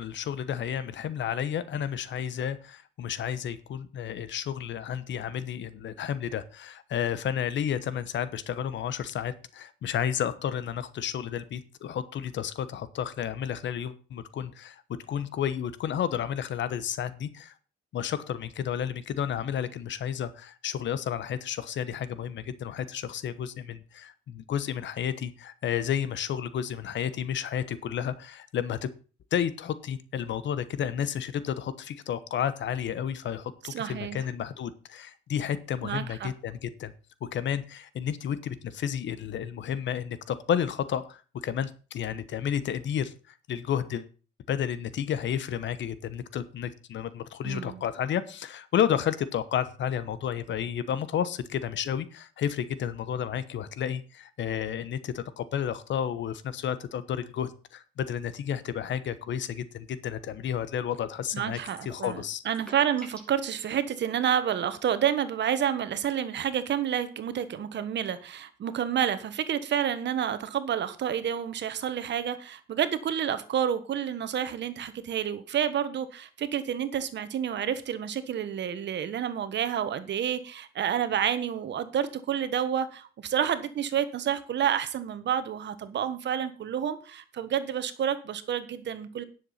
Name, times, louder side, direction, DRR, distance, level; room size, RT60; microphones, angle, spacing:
voice 1, 0.0-14.8 15.1-17.5 17.9-28.9 29.3-36.9 37.2-43.1 43.5-44.1 44.5-62.4, left 9 dB, 65° left, 14 dB, 1.1 m, -31 dB
voice 2, 33.7-34.2 35.8-36.3 47.4-47.8 61.3-89.2, right 9 dB, 65° right, 12 dB, 1.4 m, -29 dB
sound 1, 61.5-62.2 62.5-63.5, right 1 dB, 5° left, 5.2 m, -47 dB
10.0 x 7.2 x 5.7 m, 0.37 s
cardioid pair, 90°, 20 cm